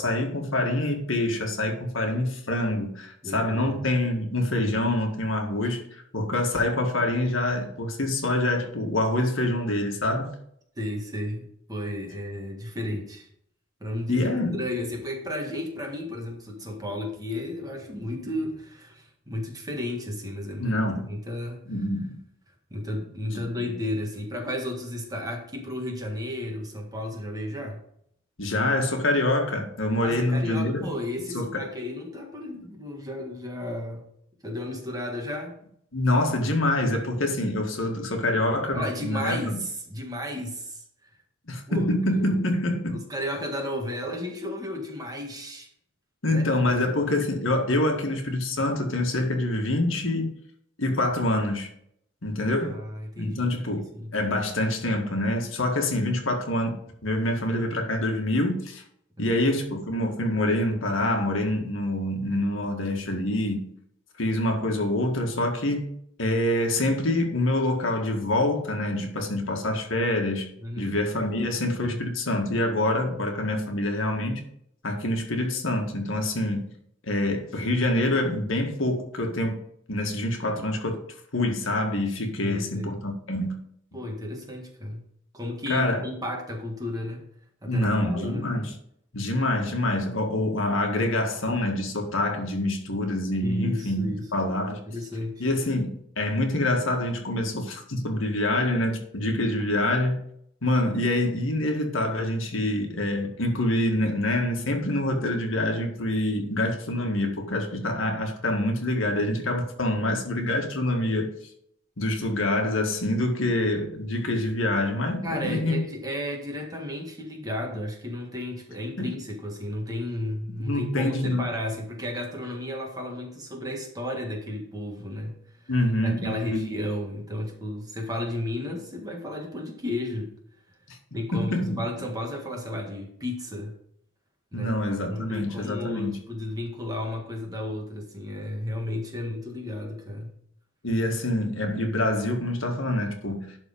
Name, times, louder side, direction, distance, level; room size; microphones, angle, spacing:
voice 1, 0.0-10.3 14.1-14.6 20.6-21.1 21.7-22.2 23.3-23.7 28.4-30.9 31.3-31.7 35.9-39.6 41.5-43.0 46.2-50.3 50.8-51.7 52.2-52.8 53.2-53.8 54.1-58.8 59.2-63.7 64.2-74.4 74.8-76.7 77.1-79.6 79.9-81.0 81.3-83.6 85.7-86.1 87.7-88.7 89.1-94.8 95.4-100.2 100.6-111.3 112.0-115.8 119.0-119.1 120.6-121.5 125.7-126.6 130.9-131.0 131.3-131.8 134.5-136.2 140.8-143.6, left 1 dB, 70° left, 1.8 m, -26 dB
voice 2, 3.2-3.8 4.6-4.9 10.7-13.3 13.8-21.6 22.7-27.8 30.0-34.1 34.4-35.6 38.7-41.1 41.7-42.4 42.9-45.7 46.3-46.5 46.8-47.0 52.6-54.2 59.2-59.4 70.6-71.0 71.9-72.0 82.4-83.0 83.9-85.1 85.3-87.2 87.6-88.5 93.4-94.3 94.9-95.4 115.2-125.7 126.0-130.3 131.1-133.8 134.5-134.7 135.1-140.3, left 1 dB, 20° right, 1.7 m, -33 dB
11.5 x 4.2 x 5.3 m
head